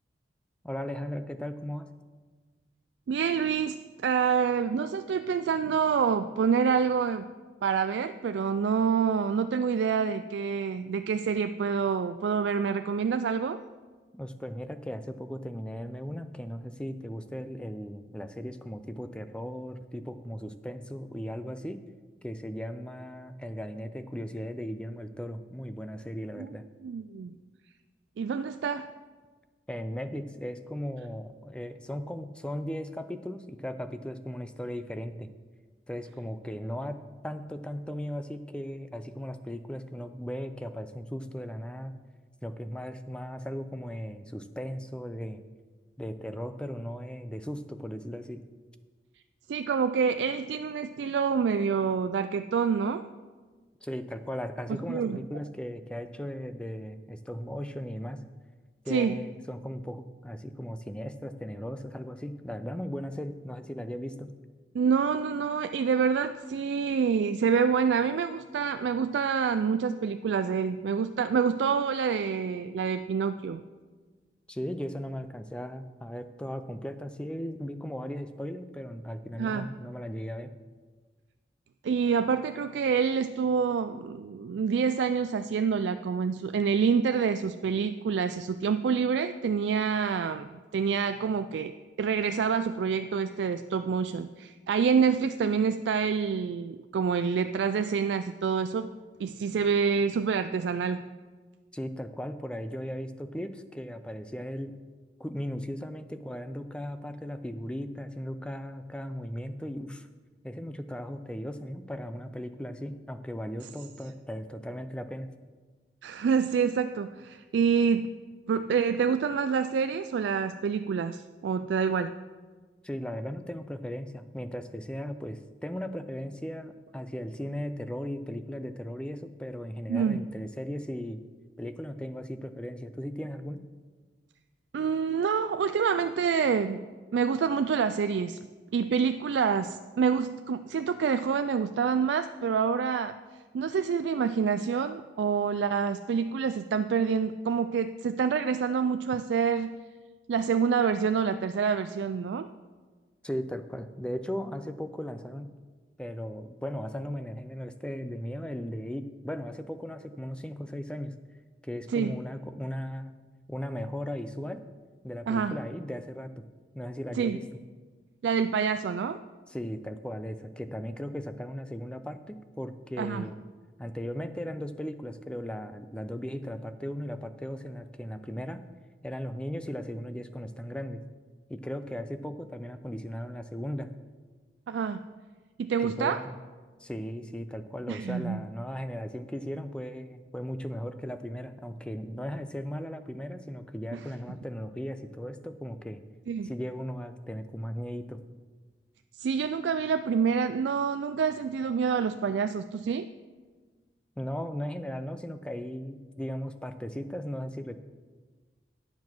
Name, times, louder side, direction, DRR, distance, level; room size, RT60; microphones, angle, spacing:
voice 1, 0.6-1.9 14.1-21.8 22.2-26.6 29.7-35.3 35.9-41.9 42.4-45.4 46.0-48.4 53.8-58.2 58.8-64.3 74.5-80.5 101.7-104.7 105.2-110.1 110.4-115.3 122.8-131.2 131.6-133.6 153.2-155.5 156.0-161.1 161.6-163.1 163.5-164.6 165.0-166.4 166.7-167.4 169.5-173.3 173.8-178.6 179.0-181.0 181.5-183.9 185.8-186.3 186.8-196.0 196.4-198.2 204.2-207.8, equal, 5° left, 10 dB, 0.5 m, -37 dB
voice 2, 3.1-7.3 7.6-13.6 26.4-26.5 26.8-27.4 28.2-28.9 49.5-53.1 54.9-55.2 58.9-59.2 64.7-73.6 79.4-79.7 81.8-98.9 99.2-101.0 116.0-118.1 118.5-122.2 129.9-130.2 134.7-136.9 137.1-138.4 138.7-143.2 143.5-149.7 150.3-152.5 161.9-162.1 165.3-165.6 167.2-167.4 168.2-169.2 173.0-173.2 184.7-185.0 185.6-186.2 187.9-188.4 193.9-194.0 196.3-196.5 199.2-203.1, right 6 dB, 80° right, 10 dB, 0.3 m, -27 dB
9.5 x 7.2 x 6.1 m, 1.4 s
head